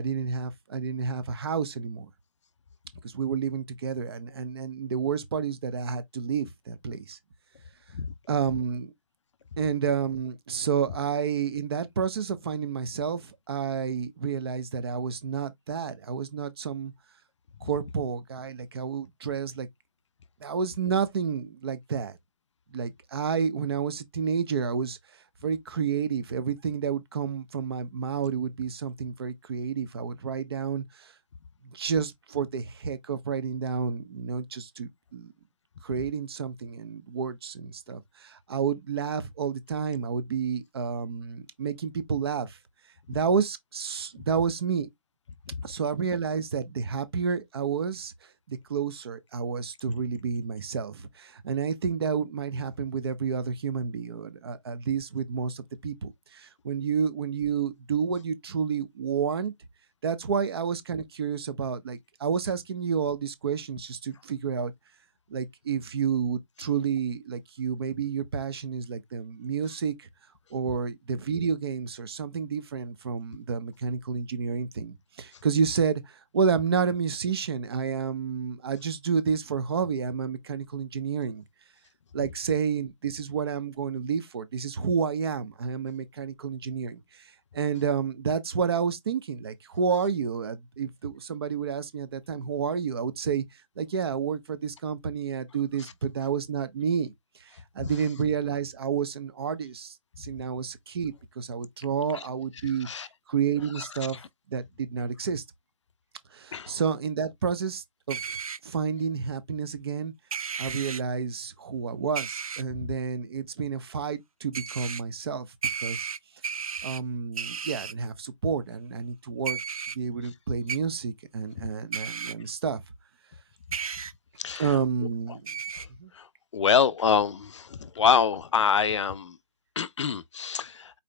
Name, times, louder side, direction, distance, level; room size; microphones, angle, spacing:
voice 1, 0.0-2.1 3.0-7.2 8.3-8.9 9.6-16.9 17.6-19.7 20.4-22.2 22.7-25.0 25.4-31.1 31.7-35.3 35.8-42.6 43.1-44.9 45.6-48.1 48.5-59.5 60.0-64.7 65.3-70.1 70.5-81.4 82.1-87.3 87.5-93.4 93.8-97.1 97.4-104.2 104.5-105.4 106.3-108.4 108.6-110.1 110.6-115.5 115.8-116.1 116.8-119.6 119.9-122.8 124.6-125.5 126.0-126.1, right 6 dB, 45° right, 1.0 m, -30 dB
sound 1, 108.1-108.6 110.3-111.0 112.1-112.6 114.5-115.0 115.6-117.0 117.3-117.9 119.4-119.9 120.7-120.8 121.9-122.3 123.7-124.1 125.5-125.9, right 6 dB, 90° right, 0.4 m, -33 dB
voice 2, 126.5-129.4 129.8-130.9, left 6 dB, 55° left, 0.5 m, -25 dB
4.8 x 4.2 x 2.2 m
figure-of-eight pair, 155°, 18 cm